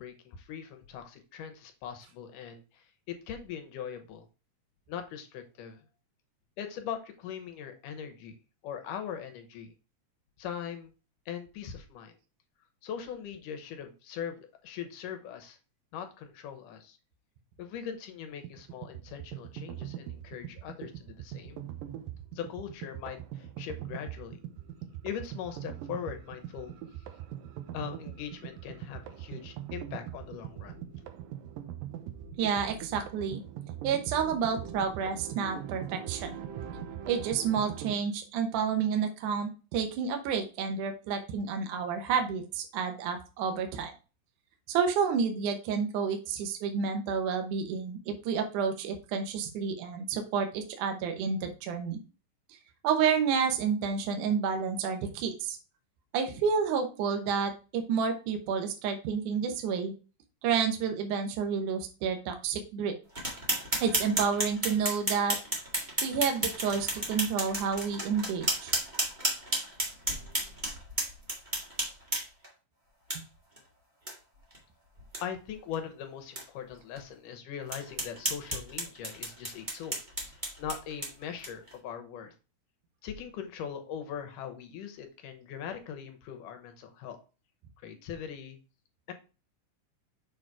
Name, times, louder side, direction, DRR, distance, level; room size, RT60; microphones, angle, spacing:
voice 1, 0.0-4.3 4.9-5.8 6.6-8.4 8.6-9.7 10.4-10.9 11.3-12.1 12.8-15.6 15.9-17.0 17.6-21.6 22.3-24.4 25.0-26.7 27.7-30.7 75.2-80.0 80.3-82.3 83.0-87.2 87.8-88.6 89.1-89.2, left 8 dB, 75° left, 7 dB, 2.4 m, -41 dB
sound 1, 18.4-38.0, right 10 dB, 90° right, 2.5 m, -41 dB
voice 2, 32.4-33.4 33.8-36.3 37.1-43.9 44.7-52.0 52.8-55.6 56.1-59.9 60.4-62.9 63.8-65.4 66.0-68.7, right 6 dB, 70° right, 5 dB, 2.3 m, -30 dB
sound 2, 63.1-72.5 73.1-73.2 73.6-73.7 74.1-74.2 74.5-74.6 75.0-75.2 75.7-75.8 76.4-76.5 77.0-77.1 77.7-81.7, right 1 dB, 15° right, 1.6 m, -33 dB
6.9 x 4.0 x 4.7 m, 0.33 s
omnidirectional pair, 3.9 m